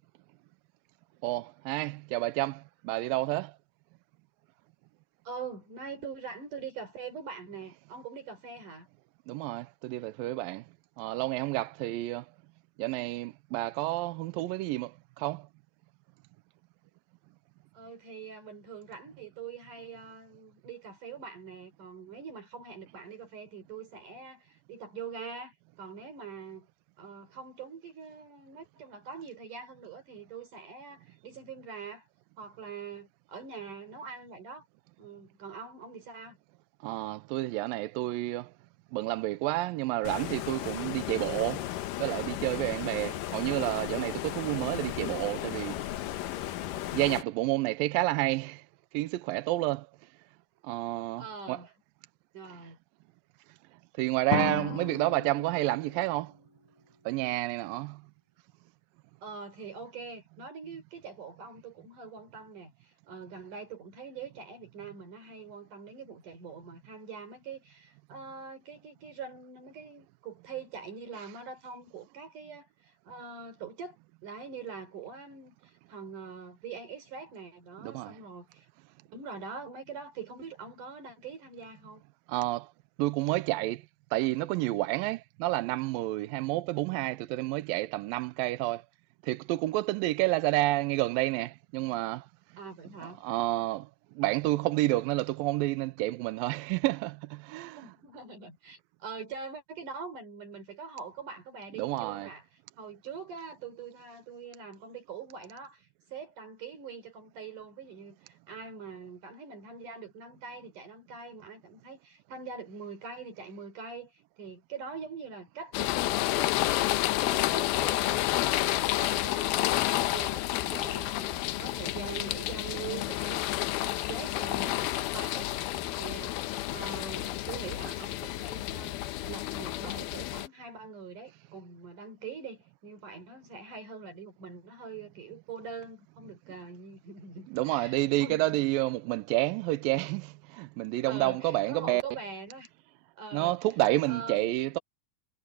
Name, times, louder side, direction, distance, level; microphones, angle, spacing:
voice 1, 1.2-3.5 9.3-10.6 11.0-12.3 12.8-15.5 36.8-38.5 38.9-41.7 42.0-45.8 46.9-48.6 48.9-49.9 50.6-51.6 54.0-56.3 57.1-58.0 71.2-71.3 77.8-78.2 82.3-82.7 83.0-83.8 84.1-88.8 89.2-92.3 93.0-93.9 94.2-97.9 101.8-102.3 137.5-142.0 143.3-144.8, right 18 dB, 80° right, 2.3 m, -30 dB
voice 2, 5.3-8.9 17.7-26.7 27.0-32.1 32.4-34.6 35.0-36.4 51.2-51.7 52.3-52.8 59.2-74.0 74.2-78.7 79.1-82.0 92.6-93.2 97.8-102.5 102.8-123.5 123.8-125.5 125.9-138.4 141.0-142.7 143.2-143.6 144.1-144.6, right 5 dB, 60° right, 5.3 m, -43 dB
Stream, 40.0-47.2, left 13 dB, 70° left, 2.4 m, -35 dB
Drum, 54.3-56.3, left 4 dB, 55° left, 5.1 m, -34 dB
sound 1, 115.7-130.5, left 16 dB, 90° left, 2.7 m, -30 dB
omnidirectional pair, 4.3 m